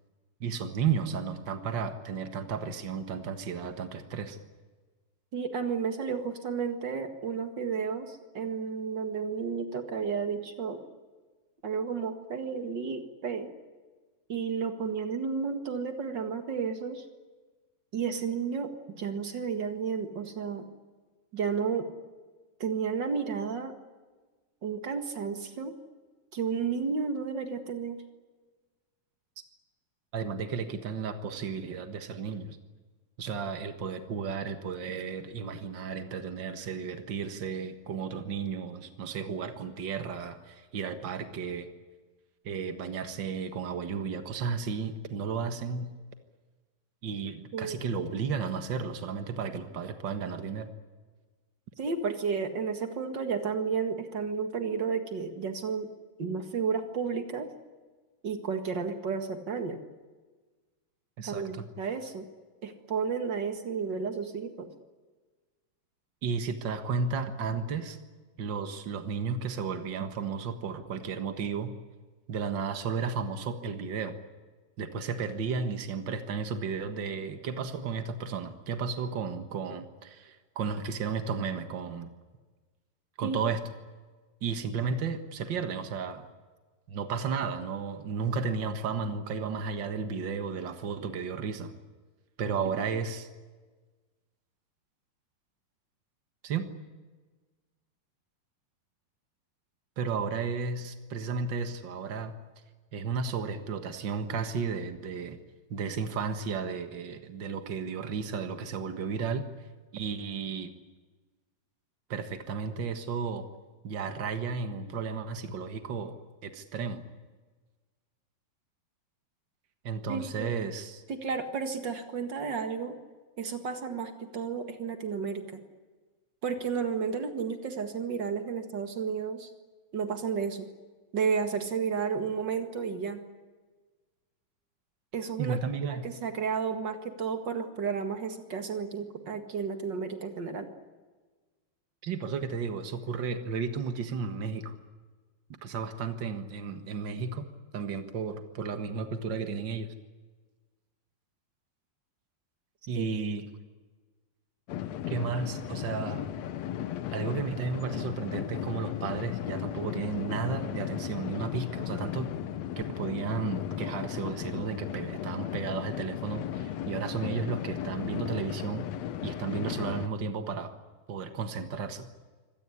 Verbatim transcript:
Y son niños, o sea, no están para tener tanta presión, tanta ansiedad, tanto estrés. Y a mí me salió justamente unos videos en donde un niñito que había dicho algo como Felipe y lo ponían en un montón de programas de esos y ese niño ya no se veía bien, o sea, ya no tenía en la mirada un cansancio que un niño no debería tener. Además de que le quitan la posibilidad de ser niños. O sea, el poder jugar, el poder imaginar, entretenerse, divertirse con otros niños, no sé, jugar con tierra, ir al parque, eh, bañarse con agua lluvia, cosas así, no lo hacen y casi que lo obligan a no hacerlo, solamente para que los padres puedan ganar dinero. Sí, porque en ese punto ya también están en un peligro de que ya son unas figuras públicas y cualquiera les puede hacer daño. Exacto. También está eso. Exponen a ese nivel a sus hijos. Y si te das cuenta, antes los, los niños que se volvían famosos por cualquier motivo, de la nada solo era famoso el video. Después se perdían y siempre están esos videos de qué pasó con estas personas, qué pasó con, con, con los que hicieron estos memes, con, con todo Sí, esto. Y simplemente se pierden, o sea, no pasa nada, no, nunca tenían fama, nunca iba más allá del video, de la foto que dio risa. Pero ahora es, ¿sí? Pero ahora es precisamente eso, ahora es una sobreexplotación casi de, de- de esa infancia, de, de lo que dio risa, de lo que se volvió viral y perfectamente eso ya raya en un problema psicológico extremo. sí, sí, Entonces, claro, pero si te das cuenta de algo, eso pasa más que todo en Latinoamérica. Porque normalmente los niños que se hacen virales en Estados Unidos no pasan de eso, de hacerse viral un momento y ya. Eso es una igual también cultura que hay, se ha creado más que todo por los programas esos que hacen aquí, en aquí en Latinoamérica en general. sí, por eso que te digo, eso ocurre, lo he visto muchísimo en México, pasa bastante en, en- en México, también por, por la misma cultura que tienen ellos. Sí. Y ¿qué más? O sea, algo que a mí también me parece sorprendente es como los padres ya tampoco tienen nada de atención, ni una pizca. O sea, tanto que podían quejarse o decirlo de que pe- estaban pegados al teléfono y ahora son ellos los que están viendo televisión y están viendo el celular al mismo tiempo para poder concentrarse.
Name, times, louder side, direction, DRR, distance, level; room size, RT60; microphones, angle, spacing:
voice 1, 0.4-4.4 30.1-32.6 33.2-41.7 42.4-45.9 47.0-50.7 61.2-61.7 66.2-68.0 68.4-71.7 72.3-74.2 74.8-82.1 83.2-83.6 84.4-86.3 86.9-91.7 92.4-93.3 96.4-96.7 100.0-102.3 102.9-105.4 105.7-109.5 109.9-110.7 112.1-113.5 113.8-116.2 116.4-117.0 119.8-121.0 135.4-136.0 142.0-144.7 145.6-147.5 147.7-149.9 152.9-153.5 155.1-156.3 157.1-162.3 162.9-168.9 169.2-170.7 171.1-172.1, right 5 dB, 90° right, 8 dB, 1.0 m, -33 dB
voice 2, 5.3-10.8 11.6-13.5 14.3-17.0 17.9-20.7 21.3-21.9 22.6-23.7 24.6-25.7 26.3-28.0 47.5-47.8 51.8-55.9 56.2-57.5 58.2-59.8 61.2-62.3 62.6-64.7 83.2-83.4 120.1-120.5 121.1-123.0 123.4-125.6 126.4-129.5 129.9-130.7 131.1-133.2 135.1-135.6 135.9-140.7 152.9-153.1, right 6 dB, 45° right, 7 dB, 1.5 m, -32 dB
sound 1, 154.7-170.1, left 11 dB, 90° left, 1.5 m, -36 dB
25.0 x 18.5 x 9.9 m, 1.3 s
omnidirectional pair, 4.6 m